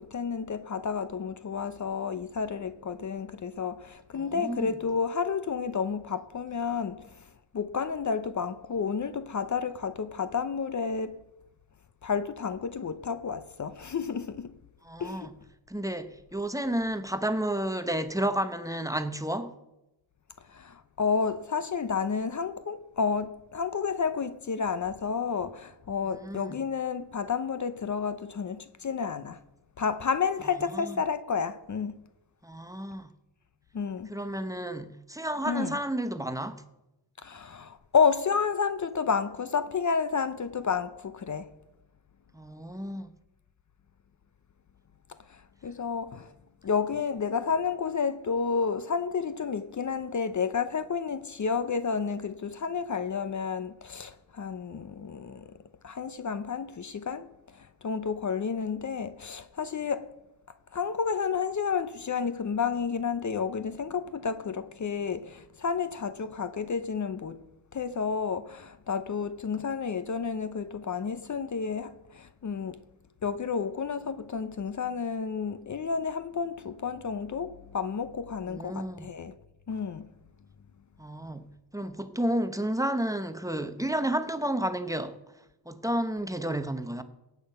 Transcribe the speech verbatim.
못했는데 바다가 너무 좋아서 이사를 했거든. 그래서 근데 음. 그래도 하루 종일 너무 바쁘면 못 가는 날도 많고 오늘도 바다를 가도 바닷물에 발도 담그지 못하고 왔어. 어, 근데 요새는 바닷물에 들어가면은 안 추워? 어, 사실 나는 한국, 어, 한국에 살고 있지를 않아서, 어, 음. 여기는 바닷물에 들어가도 전혀 춥지는 않아. 바, 밤엔 살짝 아, 쌀쌀할 거야. 응, 아. 응, 그러면은 수영하는 응. 사람들도 많아? 어, 수영하는 사람들도 많고, 서핑하는 사람들도 많고, 그래. 어, 그래서 여기 내가 사는 곳에도 산들이 좀 있긴 한데 내가 살고 있는 지역에서는 그래도 산을 가려면 한 1시간 반, 두 시간 정도 걸리는데 사실 한국에서는 한 시간만 두 시간이 금방이긴 한데 여기는 생각보다 그렇게 산에 자주 가게 되지는 못해서 나도 등산을 예전에는 그래도 많이 했었는데 음, 여기로 오고 나서부터는 등산은 일 년에 한 번, 두 번 정도 맘먹고 가는 것 같아. 어, 음. 어. 그럼 보통 등산은 그 일 년에 한두 번 가는 게 어떤 계절에 가는 거야?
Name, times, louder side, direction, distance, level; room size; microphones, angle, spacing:
voice 1, 0.0-7.0 7.5-11.2 12.0-14.5 15.0-15.3 20.5-29.4 29.8-31.9 33.7-34.1 35.5-35.8 37.2-41.5 45.6-46.3 46.6-55.4 55.8-57.3 57.6-60.1 60.7-67.4 67.7-72.7 73.2-79.3 79.7-80.1, left 6 dB, 40° left, 0.7 m, -31 dB
voice 2, 4.1-4.7 14.8-15.4 15.7-19.5 26.2-26.6 30.7-31.0 32.4-33.1 34.1-36.6 42.3-43.1 78.5-79.1 81.0-85.2 85.7-87.0, right 1 dB, 10° right, 0.9 m, -31 dB
17.0 x 8.4 x 5.5 m
wide cardioid pair, 110°, 44 cm